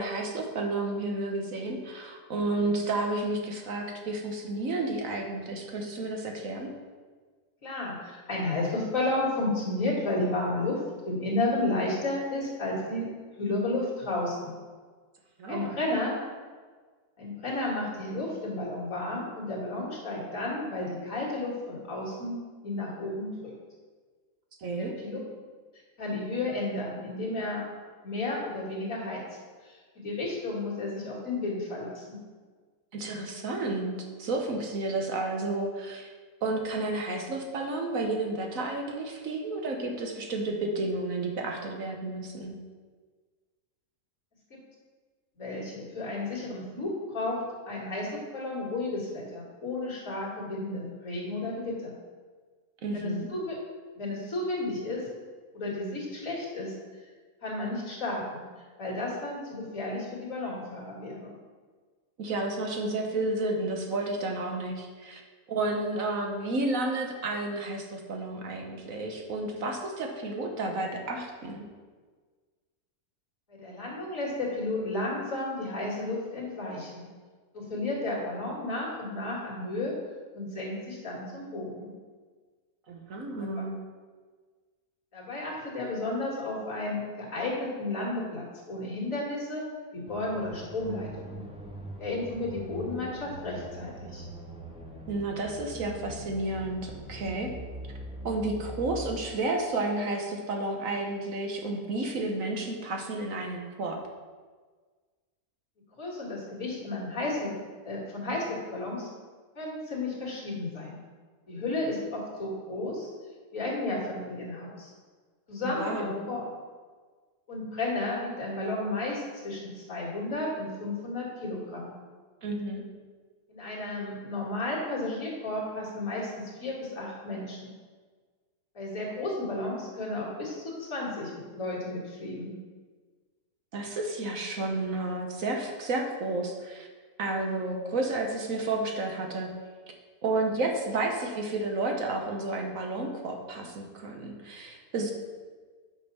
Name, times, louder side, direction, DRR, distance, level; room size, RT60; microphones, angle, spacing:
voice 1, 0.0-6.7 15.4-15.9 24.6-25.0 32.9-36.1 36.4-42.5 52.8-53.3 62.2-65.2 65.5-71.6 82.9-83.8 95.1-97.5 98.2-104.0 115.6-116.3 122.4-122.8 133.7-136.9 137.2-139.5 140.2-145.1, right 2 dB, 60° right, 2 dB, 1.3 m, -31 dB
voice 2, 7.6-10.8 11.1-13.1 13.4-14.5 15.5-16.2 17.2-22.4 22.6-23.5 24.8-25.2 26.0-27.6 28.0-29.2 29.6-32.2 45.4-47.4 47.7-51.9 52.9-53.6 54.0-55.1 55.5-56.7 57.4-58.5 58.8-61.3 73.5-77.1 77.5-79.9 80.3-81.9 83.4-83.6 85.1-89.6 89.9-91.4 92.0-94.2 106.0-107.5 107.8-109.1 109.6-111.0 111.5-113.1 113.5-114.9 115.5-116.5 117.5-119.6 119.9-121.9 123.5-127.7 128.7-132.6, left 2 dB, 55° left, -5 dB, 2.6 m, -32 dB
sound 1, 90.1-99.2, right 2 dB, 5° right, 1.1 m, -42 dB
8.1 x 5.4 x 5.6 m, 1.5 s
omnidirectional pair, 1.6 m